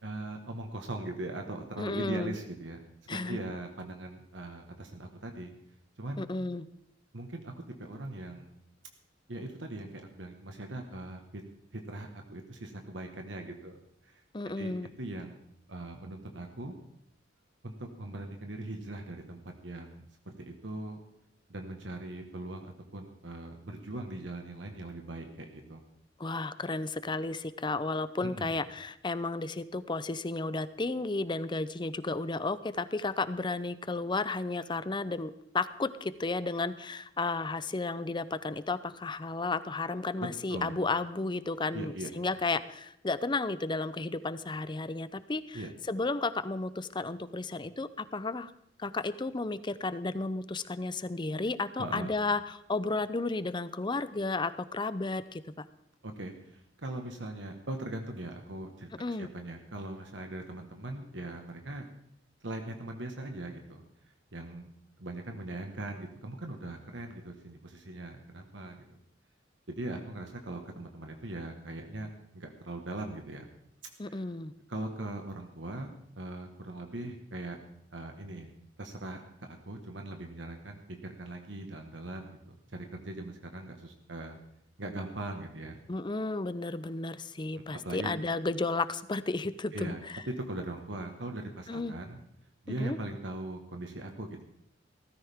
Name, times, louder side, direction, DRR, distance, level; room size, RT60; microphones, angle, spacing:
voice 1, 0.0-2.8 3.1-5.5 6.0-6.3 7.1-8.5 9.3-11.4 11.7-13.8 14.0-14.2 14.5-15.4 15.7-16.8 17.6-21.0 21.5-25.8 28.2-28.5 40.5-40.7 41.7-42.1 45.5-45.7 51.8-52.1 56.0-61.9 62.4-63.8 64.3-64.7 65.0-69.0 69.7-73.5 74.1-74.2 74.7-75.9 76.2-77.6 77.9-78.5 78.8-84.4 84.8-85.8 87.6-88.1 89.7-90.0 90.3-92.2 92.6-94.4, right 2 dB, 70° right, 4 dB, 1.6 m, -40 dB
voice 2, 1.8-2.4 3.1-3.4 6.2-6.7 14.3-14.9 26.2-48.5 48.8-55.6 59.0-59.3 74.0-74.5 85.9-90.2 91.7-92.0 92.8-93.0, left 3 dB, 25° left, 14 dB, 0.6 m, -33 dB
16.5 x 14.5 x 3.6 m, 0.77 s
head